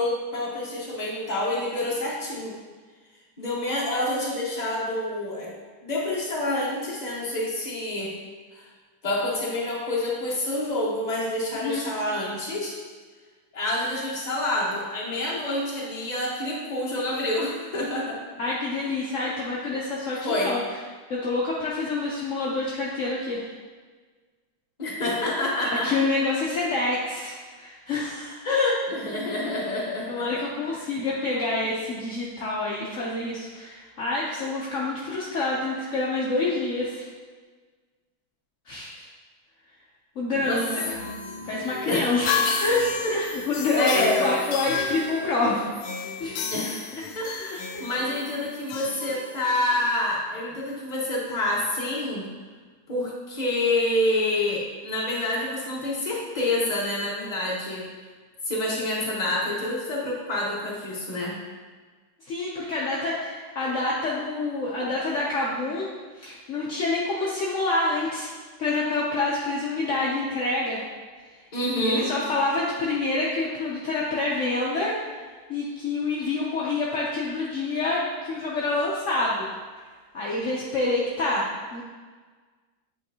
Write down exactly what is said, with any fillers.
Ela PlayStation mesmo e tal, e liberou certinho. Deu minha, ela já tinha deixado. é, Deu pra instalar antes, né? Não sei se vai acontecer a mesma coisa com esse seu jogo, mas deixaram de instalar antes. Ela já deixou instalado. Aí meia-noite ali, ela clicou, o jogo abriu. Ai, que delícia. Ai, tomara que eu dê essa sorte. Foi. Então. Eu tô louca pra fazer o meu simulador de carteira aqui. Aqui o negócio é Sedex. Tomara que eu consiga pegar esse digital aí e fazer isso. Ai, eu vou ficar muito frustrada, tenho que esperar mais dois dias. O dança. Parece uma criança. O dança é lá e explica prova. Mas eu entendo que você tá. Eu entendo que você tá assim, porque na verdade você não tem certeza, né? Na verdade, se vai chegar nessa data. Eu entendo que você tá preocupado com isso, né? Sim, porque a data, a data do. A data da Kabum não tinha nem como simular antes. Por exemplo, é o prazo de presumidade de entrega. Uhum. Ele só falava de primeira que o produto era pré-venda e que o envio ocorria a partir do dia que o jogo era lançado. Aí eu já esperei que tá.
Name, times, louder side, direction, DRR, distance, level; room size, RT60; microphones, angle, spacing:
voice 1, 0.0-2.6 3.4-5.5 5.8-8.1 8.5-8.6 9.0-12.7 13.5-18.2 20.2-20.6 24.8-25.9 28.9-30.3 40.3-40.6 41.9-42.1 43.0-43.1 43.7-44.3 46.5-46.9 47.1-52.3 52.9-57.8 58.5-61.4 71.5-72.1, left 1 dB, 25° left, -4 dB, 1.1 m, -27 dB
voice 2, 18.4-20.6 21.1-23.5 25.8-28.8 30.1-37.0 38.7-39.1 40.2-40.8 41.5-46.4 46.9-47.0 62.3-65.9 66.2-68.3 68.6-70.8 71.8-74.9 75.5-79.5 80.1-81.8, left 3 dB, 60° left, -5 dB, 0.8 m, -27 dB
sound 1, 40.3-49.9, left 5 dB, 80° left, 1.4 m, -32 dB
8.9 x 4.6 x 2.8 m, 1.4 s
omnidirectional pair, 2.2 m